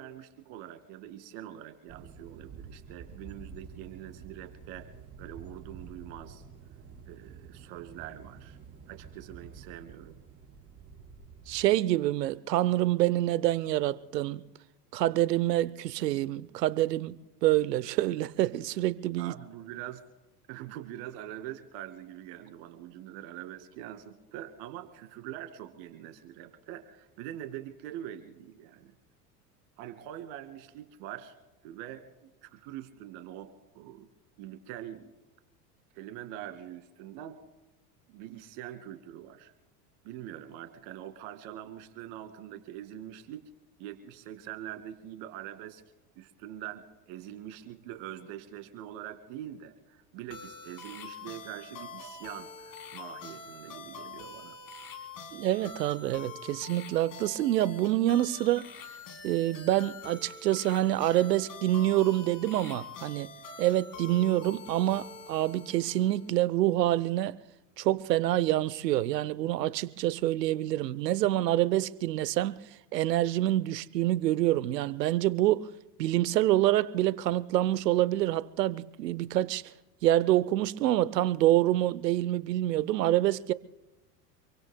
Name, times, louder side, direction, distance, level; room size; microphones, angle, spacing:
voice 1, 0.0-4.9 5.2-6.4 7.1-8.6 8.9-10.2 19.2-20.0 20.5-29.0 29.8-31.4 31.6-34.1 34.4-35.1 35.9-37.4 38.1-39.5 40.0-43.4 43.8-45.8 46.2-54.6, right 12 dB, 60° right, 2.3 m, -44 dB
sound 1, 1.9-11.6, right 5 dB, 30° right, 4.6 m, -49 dB
voice 2, 11.5-14.4 14.9-19.3 55.3-58.7 59.2-63.3 63.6-67.4 67.8-72.6 72.9-75.7 76.0-79.6 80.0-83.5, right 14 dB, 85° right, 0.8 m, -26 dB
sound 2, 50.3-66.5, left 4 dB, 45° left, 3.2 m, -45 dB
27.5 x 23.5 x 2.2 m
hypercardioid pair, 85°, 48 cm